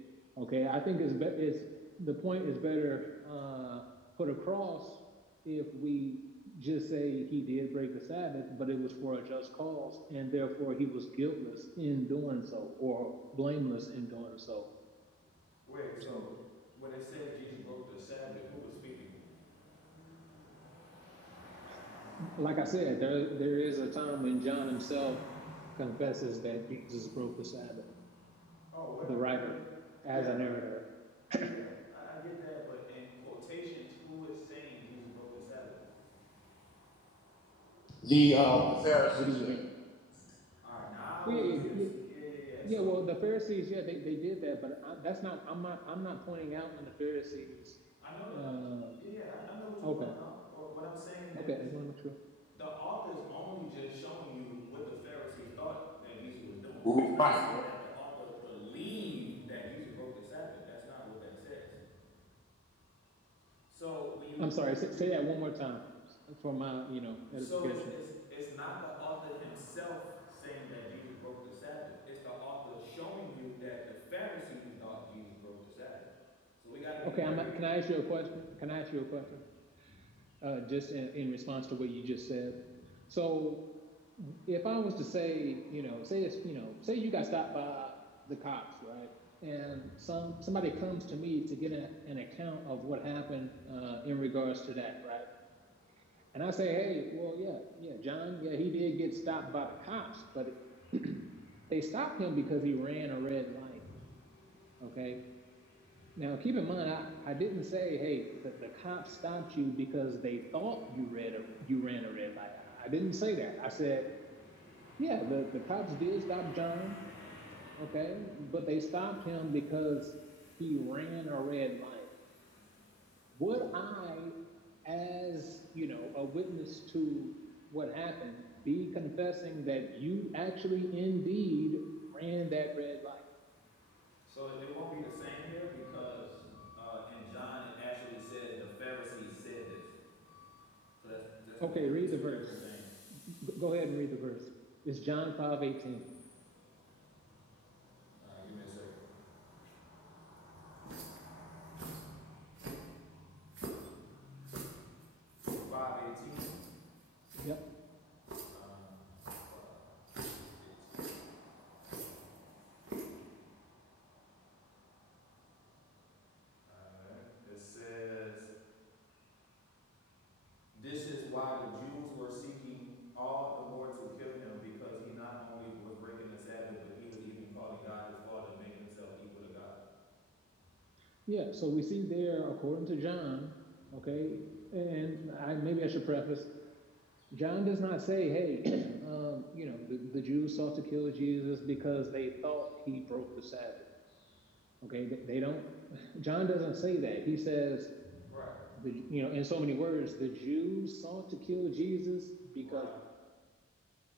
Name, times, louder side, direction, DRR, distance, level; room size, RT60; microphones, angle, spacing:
voice 1, 0.4-1.6 2.0-3.8 4.2-5.0 5.4-6.2 6.5-14.6 16.1-16.3 21.7-21.8 22.2-25.2 25.8-27.8 29.1-29.5 30.0-30.8 31.3-31.5 39.2-39.7 41.3-41.9 42.6-47.8 48.3-49.0 49.8-50.1 51.3-52.1 64.4-65.8 66.3-67.8 77.0-79.4 80.4-82.5 83.1-83.6 84.2-87.9 88.3-89.1 89.4-95.3 96.3-100.5 100.9-101.2 101.7-103.8 104.8-105.2 106.2-114.0 115.0-117.0 117.8-120.1 120.6-122.1 123.4-124.3 124.8-127.3 127.7-131.8 132.1-133.2 141.6-142.4 143.1-144.4 144.8-146.0 157.4-157.6 181.3-183.5 183.9-184.5 184.7-186.4 187.3-193.7 194.8-195.6 195.9-197.9 198.8-202.3 202.5-202.9, right 2 dB, 30° right, 8 dB, 0.4 m, -36 dB
voice 2, 15.1-23.0 23.4-29.6 29.9-30.6 31.1-38.1 39.9-41.8 42.1-43.0 46.5-46.9 47.7-48.7 49.0-51.6 52.5-62.3 62.7-65.2 66.2-66.5 67.0-76.3 76.6-77.6 79.7-80.5 82.5-83.2 84.0-84.5 85.8-86.2 86.8-86.9 88.1-90.4 90.7-90.8 92.2-92.5 93.5-94.1 95.3-96.4 99.7-101.0 101.5-101.7 103.2-106.5 107.1-107.4 107.9-119.6 120.4-120.8 121.3-121.6 122.2-123.4 124.3-127.0 127.6-128.0 128.4-128.7 132.3-132.4 133.3-143.6 144.7-144.9 146.2-181.3 183.8-184.1 186.8-187.4 194.1-195.0 196.1-196.3 198.1-198.9 202.6-202.9, left 1 dB, 55° left, -6 dB, 3.5 m, -48 dB
voice 3, 38.0-39.5 56.8-57.6, equal, 20° left, -2 dB, 0.7 m, -27 dB
sound 1, 150.8-151.3 151.8-152.1 152.6-153.1 153.5-153.9 154.5-155.7 156.3-156.7 157.0-157.1 157.3-157.5 158.3-158.5 159.2-159.6 160.1-160.5 160.9-161.1 161.8-162.5 162.8-163.2, right 2 dB, 75° right, 1.6 m, -44 dB
8.9 x 7.5 x 5.6 m, 1.5 s
head